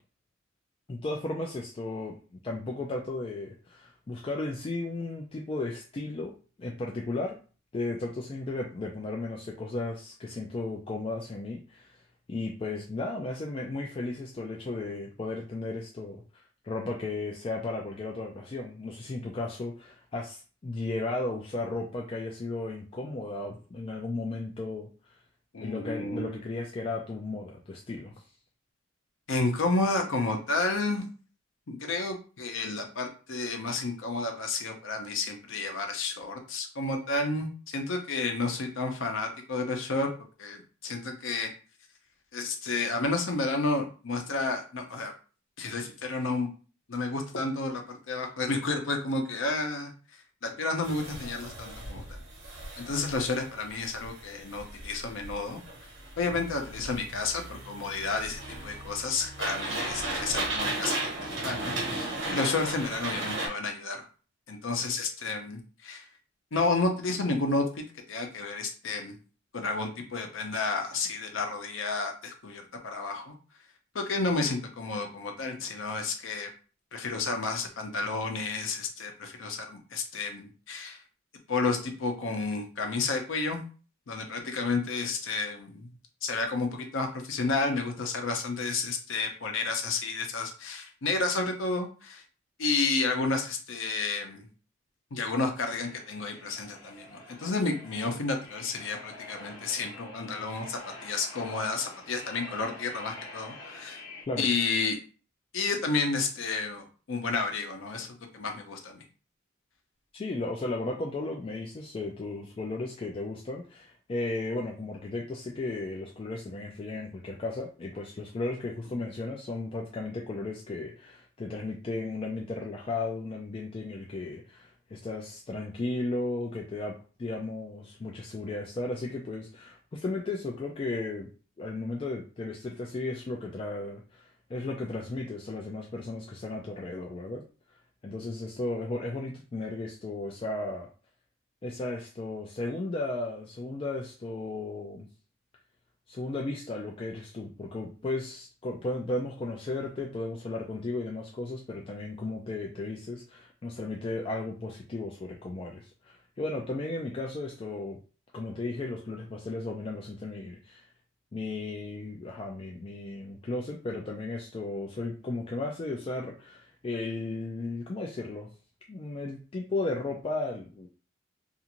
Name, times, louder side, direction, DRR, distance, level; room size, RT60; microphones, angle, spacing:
voice 1, 0.9-2.2 2.4-6.3 6.6-7.4 7.7-12.0 12.3-24.9 25.6-28.1 104.3-104.5 110.1-131.3 131.6-137.4 138.0-140.9 141.6-145.1 146.1-158.0 158.3-160.9 161.3-168.5 168.9-170.9, left 2 dB, 30° left, 0 dB, 0.3 m, -35 dB
voice 2, 25.5-26.4 29.3-31.1 31.7-40.1 40.4-41.5 42.3-45.1 45.6-46.5 46.9-49.9 50.4-52.0 52.8-55.6 56.2-64.1 64.5-66.1 66.5-69.2 69.5-73.3 73.9-76.5 76.9-81.0 81.5-83.6 84.1-85.9 86.2-92.2 92.6-94.5 95.1-104.0 104.4-105.0 105.5-109.0 118.9-119.0, left 3 dB, 90° left, 4 dB, 0.6 m, -31 dB
sound 1, 50.8-63.5, right 2 dB, 75° right, 1.0 m, -36 dB
sound 2, 95.6-104.2, left 2 dB, 60° left, 1.4 m, -47 dB
2.5 x 2.5 x 2.9 m, 0.37 s
head